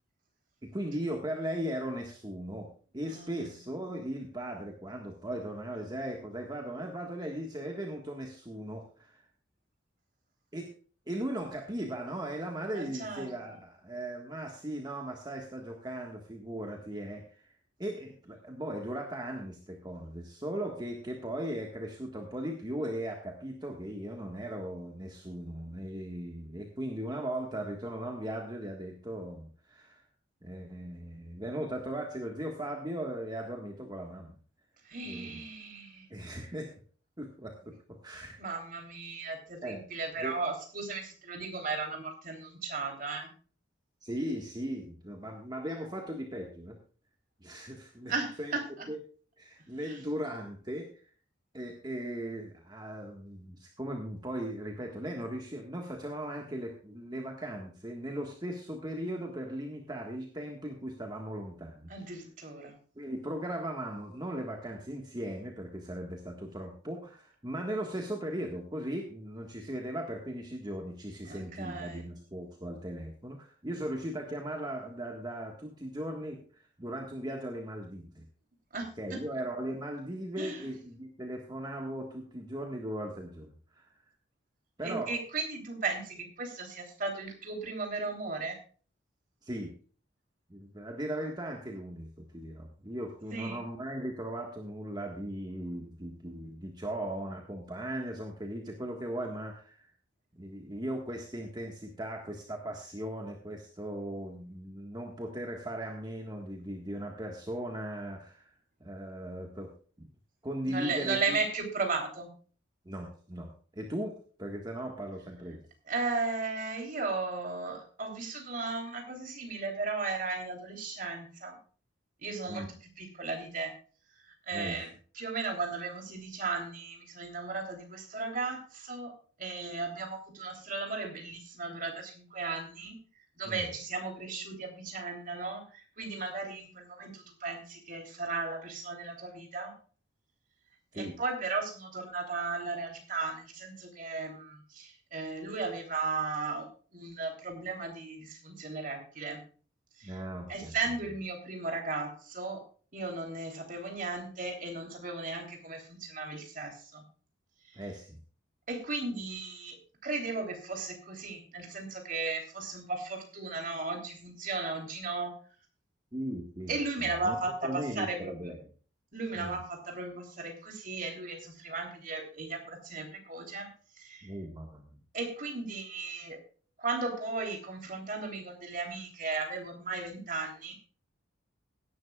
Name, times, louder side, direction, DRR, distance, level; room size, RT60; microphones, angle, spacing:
voice 1, 0.6-9.3 10.5-10.7 11.1-30.0 30.4-34.4 35.0-35.4 36.1-36.7 37.2-38.4 39.6-39.8 40.2-40.4 44.0-46.8 47.4-48.1 48.4-48.5 48.9-49.0 49.4-51.1 51.5-62.1 62.9-78.2 79.0-84.0 84.8-85.1 89.4-89.7 90.5-99.9 100.4-108.5 108.8-109.7 110.0-110.1 110.4-111.4 112.8-115.6 122.5-122.7 124.5-124.9 133.4-133.7 140.9-141.1 150.0-150.7 157.7-158.2 166.1-166.7 167.2-167.4 167.6-168.6 169.3-169.6 174.2-175.0, right 1 dB, 20° right, 2 dB, 1.5 m, -38 dB
voice 2, 3.0-3.5 12.7-13.3 34.8-36.1 38.4-43.3 48.1-48.6 49.8-50.0 61.9-62.8 71.3-72.1 78.7-79.2 80.4-80.7 84.8-88.6 93.3-93.6 110.6-112.3 115.9-121.6 122.2-122.6 123.0-123.7 124.2-129.1 129.4-133.0 133.4-139.7 140.9-146.7 146.9-149.4 150.0-150.2 150.5-152.6 152.9-157.0 157.7-157.8 158.7-159.8 160.0-165.3 166.7-168.3 169.1-173.7 174.0-174.3 175.1-176.4 176.8-180.7, right 3 dB, 40° right, 3 dB, 3.3 m, -36 dB
17.0 x 11.5 x 2.4 m, 0.41 s
head